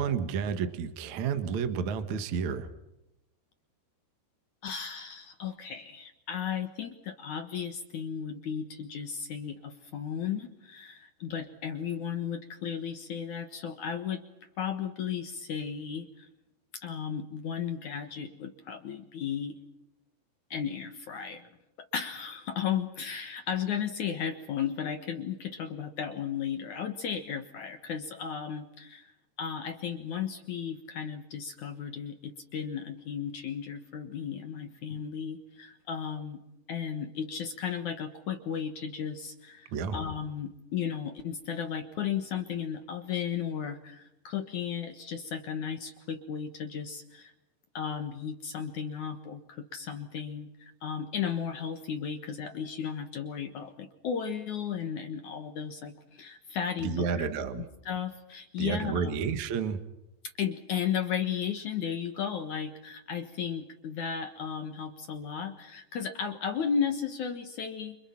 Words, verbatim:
One gadget you can't live without this year. Okay, I think the obvious thing would be to just say a phone, but everyone would clearly say that. So I would probably say um, one gadget would probably be an air fryer. um, I was gonna say headphones, but I could we could talk about that one later. I would say air fryer because um, uh, I think once we've kind of discovered it, it's been a game changer for me and my family. Um, and it's just kind of like a quick way to just, Yeah. um, you know, instead of like putting something in the oven or cooking it, it's just like a nice quick way to just um, heat something up or cook something um, in a more healthy way because at least you don't have to worry about like oil and, and all those like fatty The added, lipids and um, stuff. the added Yeah, radiation. and, and the radiation, there you go. Like, I think that um, helps a lot because I, I wouldn't necessarily say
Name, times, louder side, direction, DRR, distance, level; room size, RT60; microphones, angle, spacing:
voice 1, 0.0-2.7 39.7-40.0 56.8-57.6 58.6-59.8, right 6 dB, 55° right, 9 dB, 2.3 m, -31 dB
voice 2, 4.6-14.2 14.6-16.3 16.7-19.6 20.5-21.5 21.8-29.1 29.4-36.4 36.7-47.3 47.7-57.3 57.6-59.2 60.4-68.0, left 7 dB, 60° left, 7 dB, 2.2 m, -35 dB
30.0 x 26.0 x 5.9 m, 0.89 s
omnidirectional pair, 5.1 m